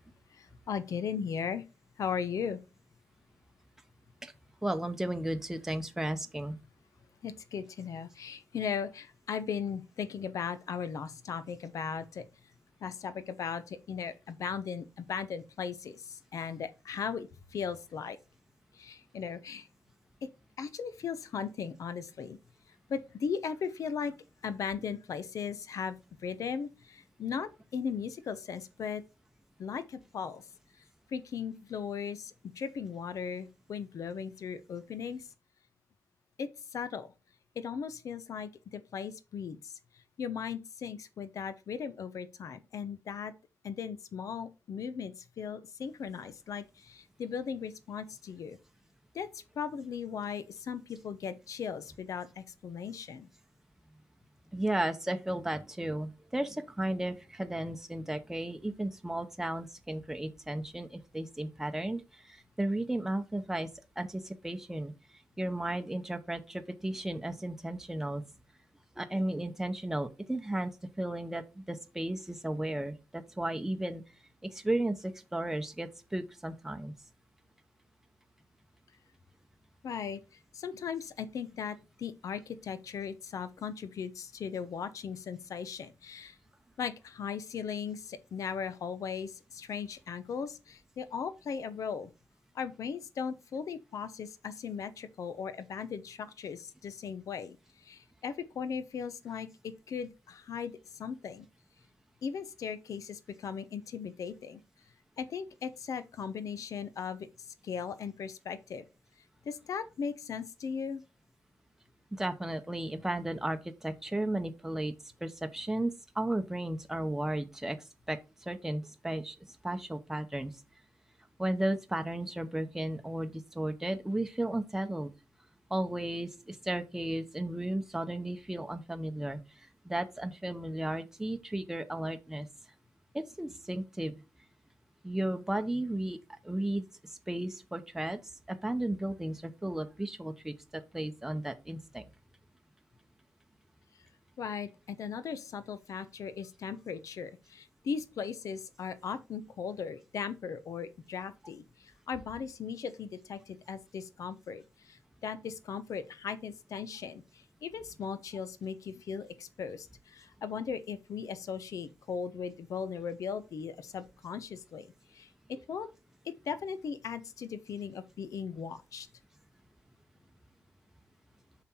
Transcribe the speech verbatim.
Uh, get in here. How are you? Well, I'm doing good too. Thanks for asking. It's good to know. You know, I've been thinking about our last topic about last topic about you know abandoned abandoned places and how it feels like. You know, it actually feels haunting, honestly. But do you ever feel like abandoned places have rhythm, not in a musical sense, but like a pulse? Creaking floors, dripping water, wind blowing through openings. It's subtle. It almost feels like the place breathes. Your mind syncs with that rhythm over time, and that and then small movements feel synchronized, like the building responds to you. That's probably why some people get chills without explanation. Yes, I feel that too. There's a kind of cadence in decay. Even small sounds can create tension if they seem patterned. The rhythm amplifies anticipation. Your mind interprets repetition as intentional. I I mean, intentional. It enhances the feeling that the space is aware. That's why even experienced explorers get spooked sometimes. Right. Sometimes I think that the architecture itself contributes to the watching sensation. Like high ceilings, narrow hallways, strange angles, they all play a role. Our brains don't fully process asymmetrical or abandoned structures the same way. Every corner feels like it could hide something, even staircases becoming intimidating. I think it's a combination of scale and perspective. Does that make sense to you? Definitely, abandoned architecture manipulates perceptions. Our brains are wired to expect certain spa- spatial patterns. When those patterns are broken or distorted, we feel unsettled. Hallways, staircases, and rooms suddenly feel unfamiliar. That's unfamiliarity trigger alertness. It's instinctive. Your body re- reads space for threats. Abandoned buildings are full of visual tricks that plays on that instinct. Right, and another subtle factor is temperature. These places are often colder, damper, or drafty. Our bodies immediately detect it as discomfort. That discomfort heightens tension. Even small chills make you feel exposed. I wonder if we associate cold with vulnerability subconsciously. It won't it definitely adds to the feeling of being watched.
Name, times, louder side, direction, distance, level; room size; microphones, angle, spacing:
voice 1, 0.3-1.6 2.0-2.6 7.2-12.3 12.8-18.2 18.7-19.7 20.2-20.3 20.6-22.4 22.9-24.1 24.4-26.0 26.2-29.0 29.6-30.4 31.1-35.2 36.4-37.1 37.5-43.3 43.6-48.6 49.1-53.3 79.8-86.4 86.8-92.1 92.5-101.5 102.2-104.6 105.2-108.8 109.4-111.0 144.4-164.9 165.1-165.9 166.2-169.1, left 6 dB, 85° left, 0.9 m, -38 dB
voice 2, 4.6-6.6 54.5-63.7 64.0-64.9 65.4-68.2 69.0-70.7 71.0-74.0 74.4-76.9 112.1-114.9 115.2-117.8 118.1-118.2 118.5-119.4 119.6-120.5 121.4-125.1 125.7-129.4 129.9-132.5 133.1-134.1 135.0-136.2 136.4-136.8 137.3-138.2 138.5-142.0, right 1 dB, 5° right, 0.7 m, -34 dB
7.3 x 5.9 x 4.4 m
wide cardioid pair, 135°, 6 cm